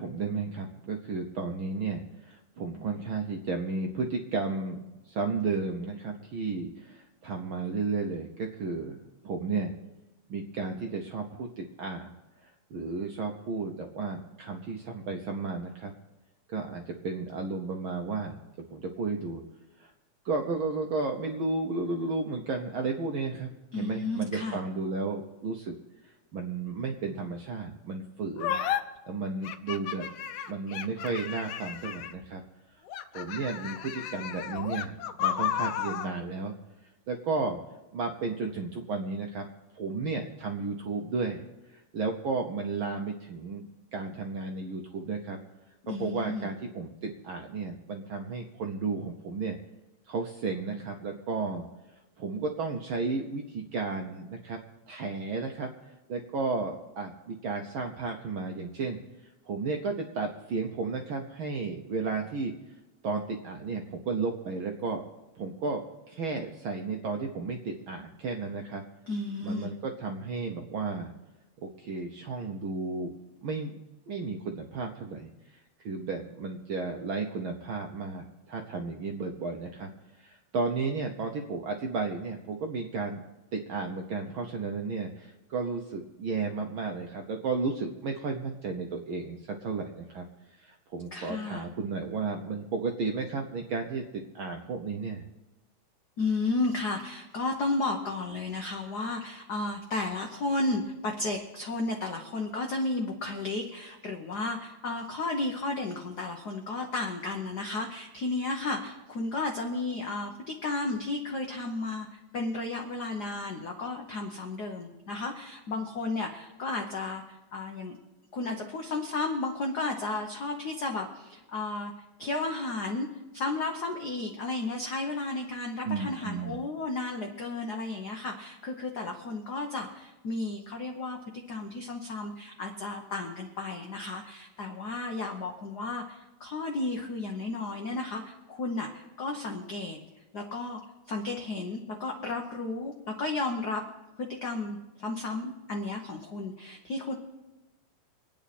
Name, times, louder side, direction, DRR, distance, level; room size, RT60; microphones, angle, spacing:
voice 1, 0.0-4.8 5.0-9.7 10.3-12.1 12.4-15.9 16.5-18.4 18.7-19.4 19.8-19.9 20.2-25.7 26.0-28.6 29.1-30.1 30.5-32.4 33.1-36.5 37.1-37.6 37.9-39.4 39.7-41.4 41.7-43.7 43.9-45.4 45.9-49.6 50.1-51.6 52.2-54.6 54.9-62.5 63.0-65.0 65.4-68.8 69.4-71.1 71.6-73.1 73.4-73.8 74.1-79.9 80.2-83.2 83.5-90.3 90.5-95.2 125.8-126.6, right 4 dB, 75° right, 3 dB, 1.2 m, -33 dB
voice 2, 23.7-24.6 45.8-46.5 69.1-69.7 91.1-91.7 96.2-118.0 118.3-121.9 122.2-123.1 123.3-131.2 131.5-140.0 140.3-140.8 141.1-143.8 144.2-147.1, left 2 dB, 90° left, 2 dB, 0.8 m, -33 dB
sound 1, 28.4-28.8 29.4-32.3 32.9-36.1, left 10 dB, 75° left, 1.6 m, -33 dB
24.5 x 9.1 x 4.2 m, 1.1 s
omnidirectional pair, 3.3 m